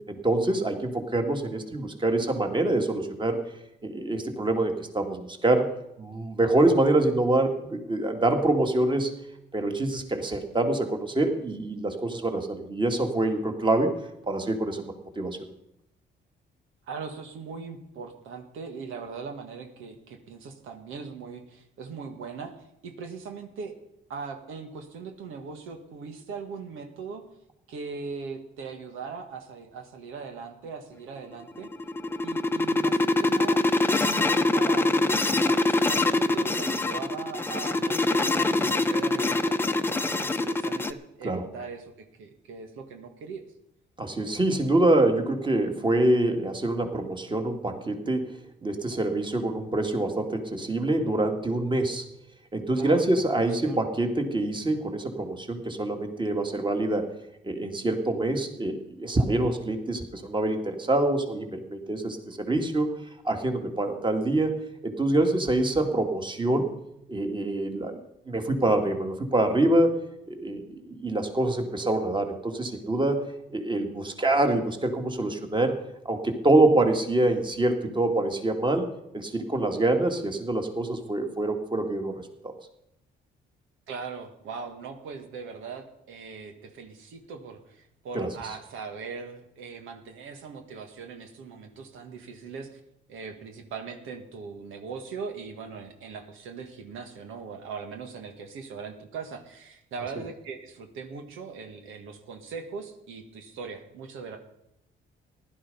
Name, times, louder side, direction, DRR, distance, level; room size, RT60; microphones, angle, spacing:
voice 1, 0.1-3.4 3.8-5.7 6.0-9.1 9.5-13.9 14.3-15.4 41.2-41.5 44.0-48.3 48.6-52.0 52.5-57.0 57.4-62.9 63.2-66.7 67.1-68.0 68.3-70.0 70.3-73.2 73.5-75.8 76.0-78.9 79.1-82.5 88.1-88.3, right 2 dB, 25° right, 5 dB, 2.3 m, -25 dB
voice 2, 16.9-22.5 22.8-23.8 24.1-27.2 27.7-31.7 32.2-33.6 34.0-34.9 35.3-41.9 42.2-43.4 52.8-53.8 83.9-92.8 93.1-104.4, right 5 dB, 90° right, 5 dB, 1.7 m, -40 dB
sound 1, 31.5-40.9, left 2 dB, 10° left, 0.9 m, -24 dB
15.5 x 11.5 x 5.5 m, 0.81 s
cardioid pair, 90°, 20 cm